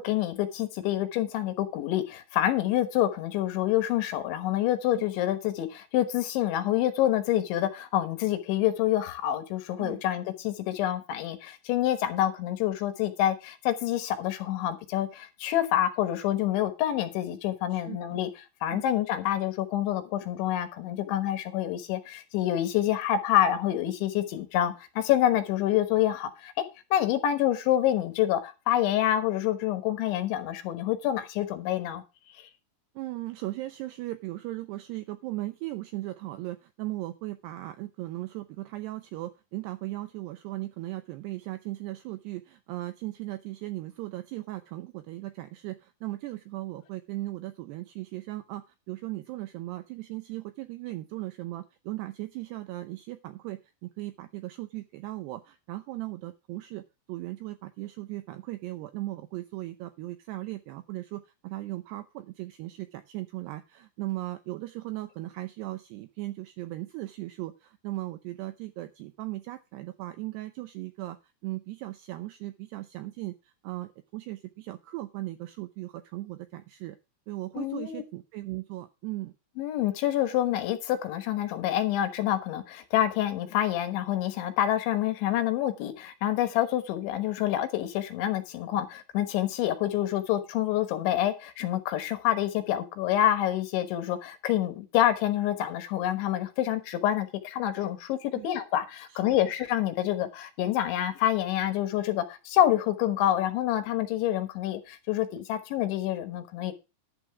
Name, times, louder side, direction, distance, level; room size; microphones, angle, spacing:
voice 1, 0.0-18.3 18.6-26.5 26.9-32.0 32.4-32.5 77.6-78.0 79.6-106.7, left 12 dB, 75° left, 3.5 m, -27 dB
voice 2, 17.7-18.2 18.7-18.9 33.0-71.2 71.4-77.0 77.3-79.3 98.3-98.5 99.1-99.4, right 17 dB, 80° right, 2.4 m, -37 dB
11.5 x 7.9 x 4.8 m
omnidirectional pair, 5.7 m